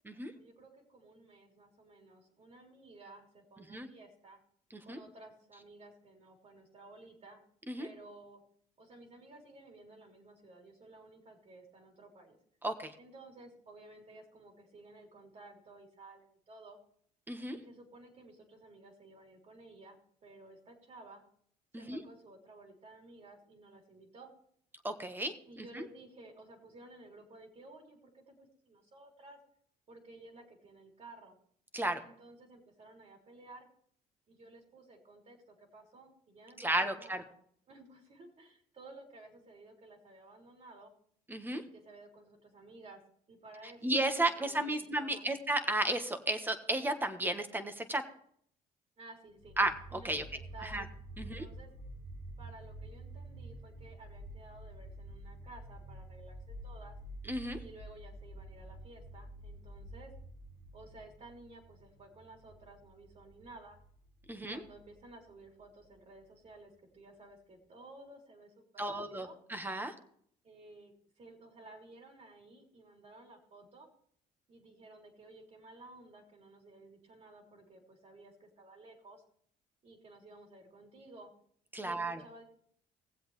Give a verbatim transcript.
Ujú, yo creo que como un mes más o menos, una amiga se fue a una ujú, fiesta con ujú, otras amigas que no fue nuestra bolita, ujú. pero, o sea, mis amigas siguen viviendo en la misma ciudad, yo soy la única que está en otro país. Okey. Entonces, obviamente ellas como que siguen el contacto y salen y todo, y Ujú, se supone que mis otras amigas se iban a ir con ella, pero esta chava se fue ujú. con su otra bolita de amigas y no las invitó. Okey. Y yo les Ujú, dije, o sea, pusieron en el grupo de que: "Oye, ¿por qué te fuiste sin nosotras? Porque ella es la que tiene el carro". claro, Entonces empezaron ahí a pelear y yo les puse contexto, ¿qué pasó? Y ya me claro, pusieron claro. a me pusieron todo lo que había sucedido, que las había abandonado y Ujú. que se había ido con sus otras amigas. Y para Y esto esa ella esa también misma ami menciona esta ah, eso eso, ¿ella también está en ese chat? ah, sí, sí, Ah, en okey, ese okey. Ajá. estaba. Ujú. Entonces, para lo que yo entendí fue que habían quedado de verse en una casa para arreglarse todas Ujú. y luego ya se iban a ir a la fiesta. Entonces, o sea, esta niña pues se fue con las otras, no avisó ni nada. Y Ujú. cuando empiezan a subir fotos en redes sociales, que tú ya sabes que todo se ve súper Todo. rápido, Ajá. eh, se, o sea, la vieron ahí y mandaron la foto y dijeron de que, oye, qué mala onda que no nos habías dicho nada porque pues sabías que estaba lejos y que nos íbamos a ir contigo. Y esta Claro. chava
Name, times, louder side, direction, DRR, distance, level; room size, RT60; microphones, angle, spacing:
voice 1, 0.3-4.4 4.8-7.4 7.8-8.4 8.8-12.4 13.0-16.8 17.5-20.0 20.2-21.2 21.7-24.3 25.5-29.4 29.9-31.4 32.0-33.7 34.3-37.4 37.7-40.9 41.5-43.0 43.3-44.7 45.0-45.2 49.0-49.6 49.9-50.9 51.2-51.7 52.4-56.9 57.6-60.1 60.7-63.8 64.3-69.4 70.4-73.9 74.5-79.2 79.8-81.3 81.8-82.4, right 2 dB, 45° right, 1 dB, 3.5 m, -55 dB
voice 2, 24.8-25.8 31.7-32.0 36.6-37.2 41.3-41.6 43.8-48.0 49.6-49.7 50.0-50.2 50.6-50.8 51.2-51.4 57.2-57.6 64.3-64.6 68.8-69.9 81.7-82.2, right 1 dB, 10° right, 8 dB, 1.3 m, -33 dB
sound 1, 49.4-66.4, right 1 dB, 90° right, 4.2 m, -49 dB
19.0 x 7.8 x 3.2 m, 0.64 s
cardioid pair, 95°, 16 cm